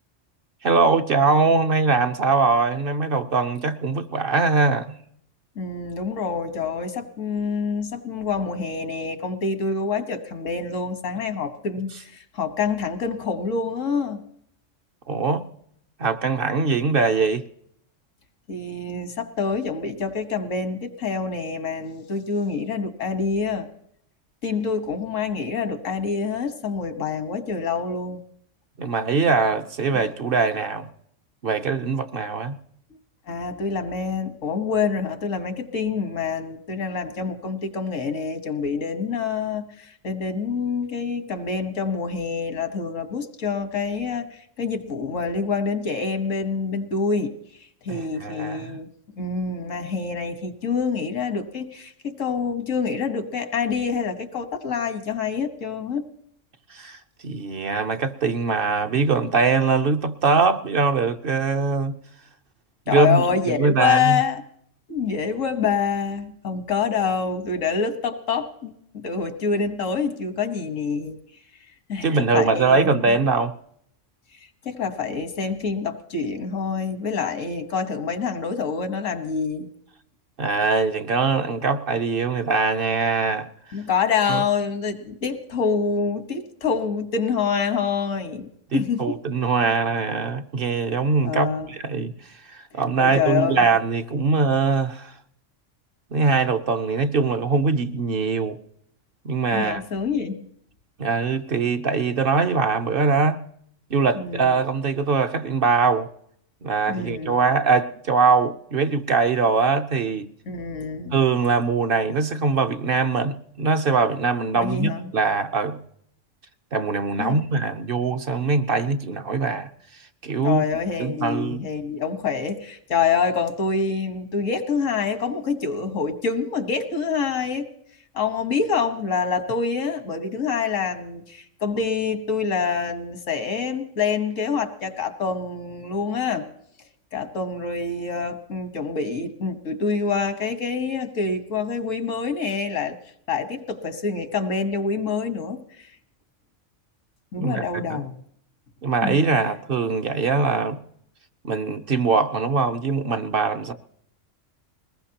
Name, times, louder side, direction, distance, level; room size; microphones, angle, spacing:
voice 1, 0.6-4.9 15.1-15.5 16.0-17.4 28.8-30.9 31.4-32.6 47.9-48.7 56.7-61.9 62.9-64.2 72.0-73.5 80.4-83.5 84.3-84.4 88.7-92.1 92.5-95.1 96.1-98.6 99.2-99.8 101.0-103.4 103.9-106.1 106.6-110.3 111.1-115.8 116.7-119.7 120.2-120.6 121.0-121.6 147.4-148.0 148.8-150.8 151.4-153.7, right 4 dB, 50° right, 0.8 m, -22 dB
voice 2, 5.6-14.2 18.5-23.7 24.4-28.2 33.3-44.3 44.6-47.3 47.8-56.1 62.9-64.4 64.9-71.2 71.9-72.9 74.7-79.7 83.7-89.2 91.2-91.7 93.0-93.6 99.5-100.5 104.2-104.5 106.9-107.4 110.5-111.1 114.5-115.1 117.2-117.3 120.4-127.7 128.1-136.5 137.1-143.0 143.3-145.6 147.3-148.1 149.0-149.3, left 5 dB, 90° left, 1.7 m, -26 dB
22.0 x 20.0 x 2.9 m
omnidirectional pair, 1.3 m